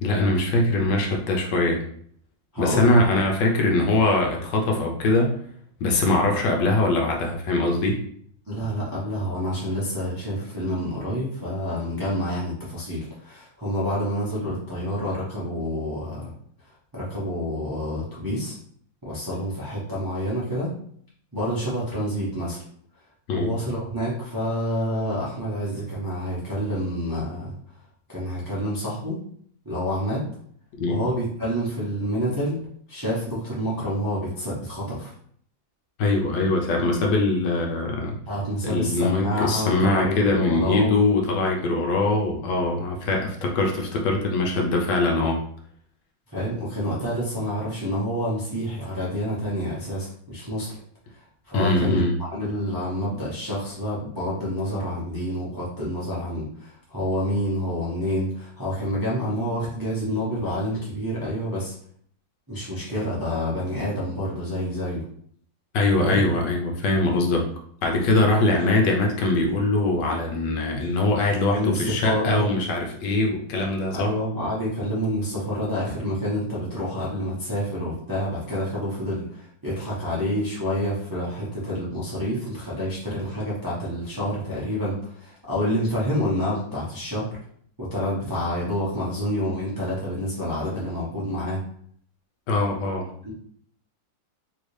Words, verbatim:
لا انا مش فاكر المشهد ده شويه. بس هقول انا انا فاكر ان هو اتخطف او كده، بس ما اعرفش قبلها ولا بعدها، فاهم قصدي؟ لا لا قبلها، وانا عشان لسه شايف الفيلم من قريب فمجمع يعني التفاصيل. هما بعد ما نزلوا الطيارة ركبوا ركبوا اتوبيس وصلهم في حتة معينة كده، برضه شبه ترانزيت مثلا. مم. ووصلوا هناك فأحمد عز كان هيكلم كان هيكلم صاحبه اللي هو عماد. مم. وهو بيتكلم في المينيتيل شاف دكتور مكرم وهو بيتس- بيتخطف. ايوه ايوه، ساعة ما ساب ال- بعد ما ساب المايك السماعة وطلع السماعة كده يجري من ايده وراه. وطلع يجري وراه، اه فا- افتكرت افتكرت المشهد ده فعلا، اه. فاهم، وكان وقتها لسه ما يعرفش ان هو مسيحي على ديانة تانية اساسا مش مسلم. فهو كان مم. عامل عن مبدأ الشخص بقى بغض النظر عن دينه وبغض النظر عن هو مين هو منين. هو كان مجمع ان هو واخد جائزة نوبل وعالم كبير ايوه، بس مش مشكلة، ده بني آدم برضه زي زيه. ايوه فاهم. ايوه ايوه، فاهم قصدك. بعد كده راح لعماد، عماد كان بيقول له على ان ان هو قاعد ان لوحده في الشقة السفارة، ومش عارف ايه والكلام ده، صح؟ ايوه وقعد يكلمه ان السفارة ده اخر مكان انت بتروحه قبل ما تسافر وبتاع. بعد كده خده فضل يضحك عليه شوية في حتة المصاريف، خلاه يشتري الحاجة بتاعة الشهر تقريبا، او اللي مفهمه انها بتاعة الشهر، وطلعت بتاع يدوبك مخزون يومين تلاتة بالنسبة للعدد اللي موجود معاه. اه اه.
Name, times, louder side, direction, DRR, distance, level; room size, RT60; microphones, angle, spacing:
voice 1, 0.0-1.8 2.6-5.4 5.8-8.0 23.3-23.5 30.8-31.0 36.0-38.2 38.6-45.4 51.5-52.2 65.7-67.4 67.8-74.1 92.5-93.1, left 2 dB, 70° left, 1 dB, 1.2 m, -22 dB
voice 2, 2.5-3.0 8.5-16.3 16.9-18.5 19.0-20.7 21.3-22.6 23.3-27.5 28.1-29.2 29.6-30.3 30.9-32.6 32.9-35.1 38.3-41.0 46.3-50.7 51.5-52.0 52.3-61.7 62.5-65.0 66.0-66.2 71.5-72.4 73.9-87.3 87.8-91.6 93.2-93.3, equal, 35° right, -8 dB, 0.3 m, -28 dB
3.1 x 2.7 x 3.1 m, 0.62 s
omnidirectional pair, 2.1 m